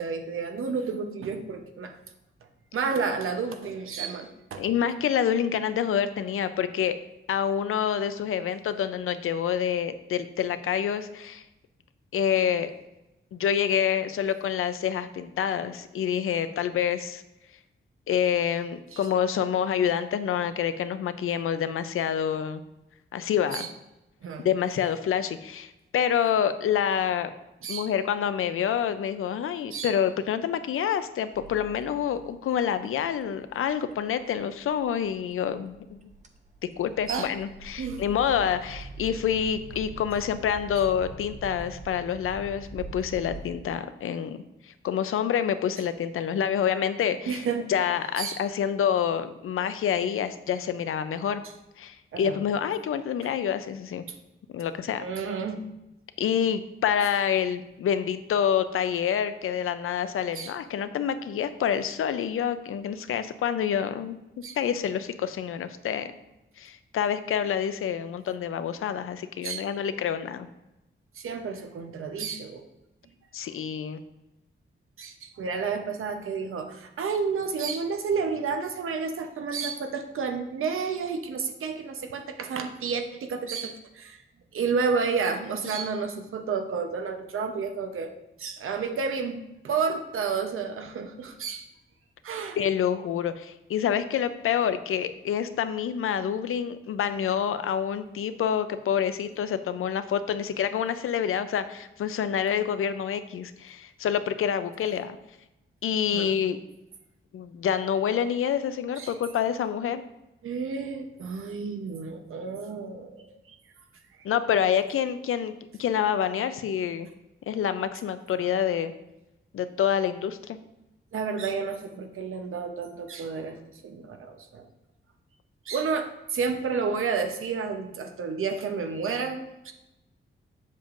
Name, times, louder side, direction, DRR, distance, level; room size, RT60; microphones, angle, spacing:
voice 1, 0.0-2.0 2.7-4.6 18.9-19.0 23.5-23.7 24.2-24.5 27.6-27.9 29.7-30.0 37.1-37.3 37.8-38.0 47.3-47.7 48.2-48.4 52.1-52.4 55.0-55.6 60.3-60.5 64.4-64.6 69.4-69.6 71.1-72.7 75.0-84.2 84.5-88.1 88.4-91.6 92.2-92.6 106.1-106.3 109.0-109.1 110.4-113.6 121.1-124.7 125.7-129.7, right 5 dB, 80° right, 6 dB, 0.8 m, -31 dB
voice 2, 4.6-7.0 7.3-11.4 12.1-12.7 13.3-17.2 18.1-22.6 23.1-23.7 24.4-27.3 27.7-36.1 36.6-51.4 51.8-54.1 54.5-55.0 56.2-64.2 64.6-66.1 66.6-70.5 73.3-74.0 92.6-105.2 105.8-106.6 107.3-110.0 114.2-115.5 115.8-117.1 117.5-118.9 119.5-120.6, left 8 dB, 90° left, 11 dB, 0.5 m, -27 dB
sound 1, 31.3-43.5, right 3 dB, 35° right, 0.6 m, -44 dB
7.5 x 7.0 x 2.5 m, 0.93 s
wide cardioid pair, 130°, 21 cm